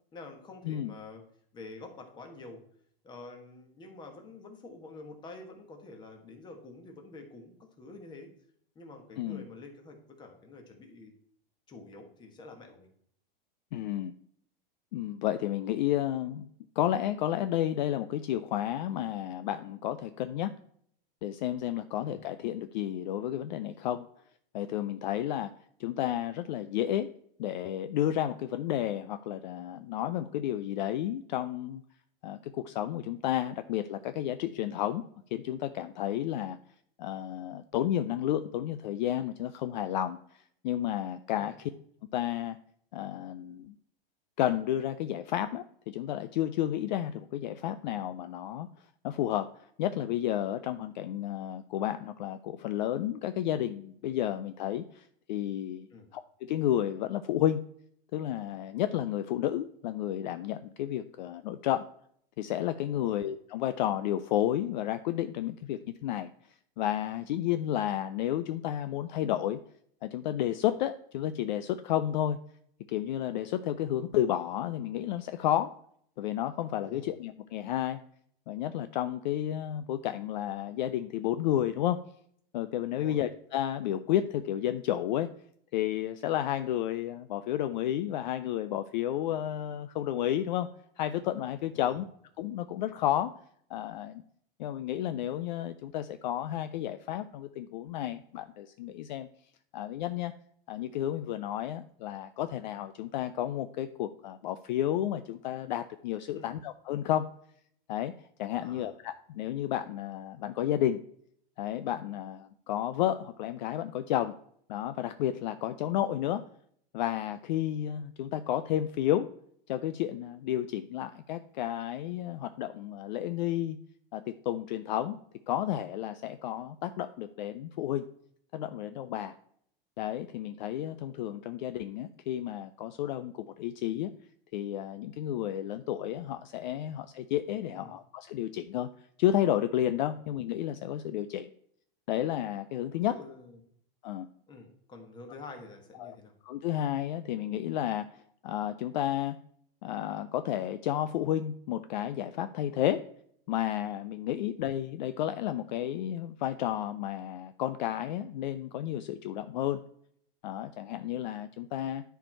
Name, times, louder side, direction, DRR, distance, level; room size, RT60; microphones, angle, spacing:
voice 1, 0.1-1.2 1.5-2.6 3.0-8.3 8.7-11.1 11.7-12.9 22.0-22.2 41.4-41.5 55.9-56.1 62.9-63.2 76.8-77.1 82.9-83.2 91.7-92.0 106.3-106.6 108.6-109.0 137.7-137.9 143.1-143.6 144.5-146.3, left 3 dB, 15° left, 4 dB, 1.3 m, -48 dB
voice 2, 13.7-14.1 14.9-16.5 16.8-20.5 21.2-24.1 24.5-25.5 25.8-27.1 27.4-31.8 32.2-35.0 35.3-36.6 37.0-41.7 42.1-42.6 42.9-43.7 44.4-48.7 49.0-49.5 49.8-55.9 56.1-57.6 58.1-61.9 62.4-66.3 66.8-69.6 70.0-72.4 72.9-75.7 76.2-78.0 78.5-82.0 82.5-85.3 85.7-90.7 91.0-92.0 92.4-93.3 93.7-94.2 94.6-99.3 99.7-100.3 100.7-107.3 107.9-108.1 108.4-111.0 111.6-114.3 114.7-116.4 116.9-119.3 119.7-123.8 124.1-125.2 125.5-128.0 128.5-129.3 130.0-134.1 134.5-138.9 139.2-141.5 142.1-143.1 144.0-144.3 146.0-146.2 146.4-149.4 149.8-153.0 153.5-159.8 160.4-162.0, left 12 dB, 50° left, 10 dB, 0.4 m, -31 dB
10.5 x 4.5 x 4.4 m, 0.65 s
supercardioid pair, 155°, 29 cm